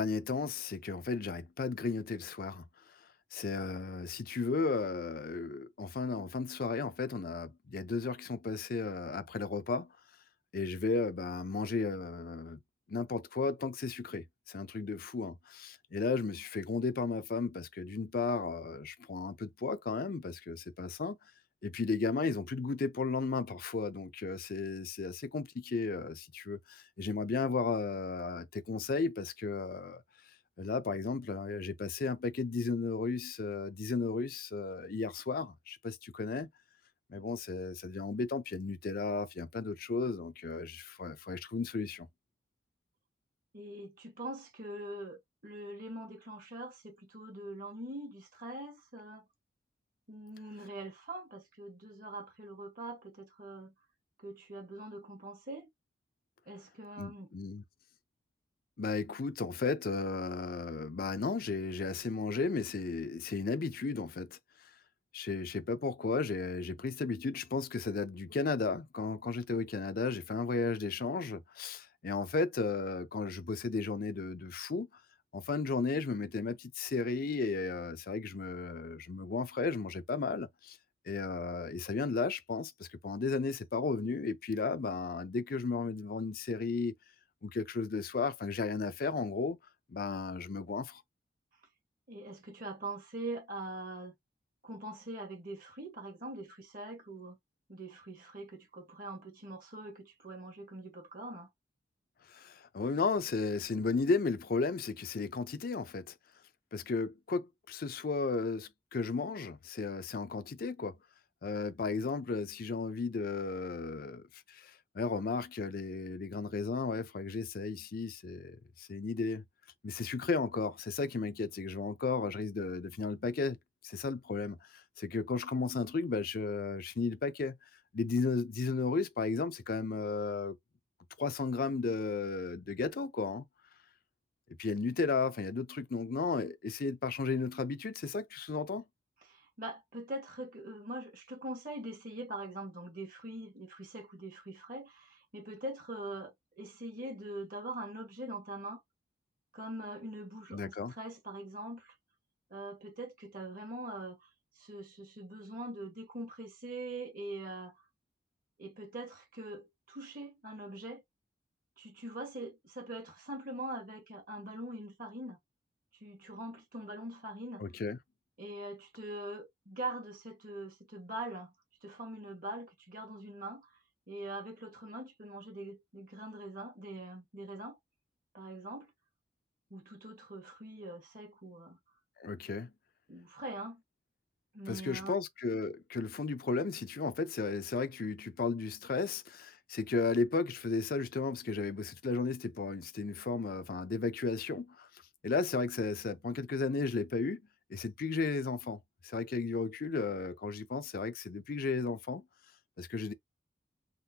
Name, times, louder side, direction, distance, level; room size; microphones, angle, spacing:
voice 1, 0.0-2.6 3.3-9.9 10.5-12.6 12.9-21.2 21.6-30.0 30.6-36.5 37.1-42.1 57.0-57.6 58.8-64.4 65.1-74.9 75.3-80.8 81.1-86.9 87.4-89.6 89.9-91.0 102.3-106.1 106.7-111.0 111.4-114.2 114.5-119.4 119.8-123.6 123.8-127.6 127.9-130.6 131.2-133.4 134.6-138.8 150.5-150.9 167.6-168.0 182.2-182.7 184.7-194.9 195.2-197.4 197.7-198.8 199.0-202.2 202.8-203.1, left 4 dB, 55° left, 0.5 m, -34 dB
voice 2, 43.5-49.2 50.1-53.7 54.2-55.7 56.5-57.3 92.1-94.1 94.6-97.4 97.7-101.5 139.2-148.8 149.5-151.9 152.5-154.3 154.6-157.8 158.6-161.0 161.8-165.4 166.0-167.6 168.4-171.5 171.8-173.7 174.1-177.8 178.3-178.9 179.7-181.8 183.1-183.8 184.5-185.2, right 1 dB, 55° right, 1.5 m, -43 dB
3.7 x 2.2 x 2.8 m
head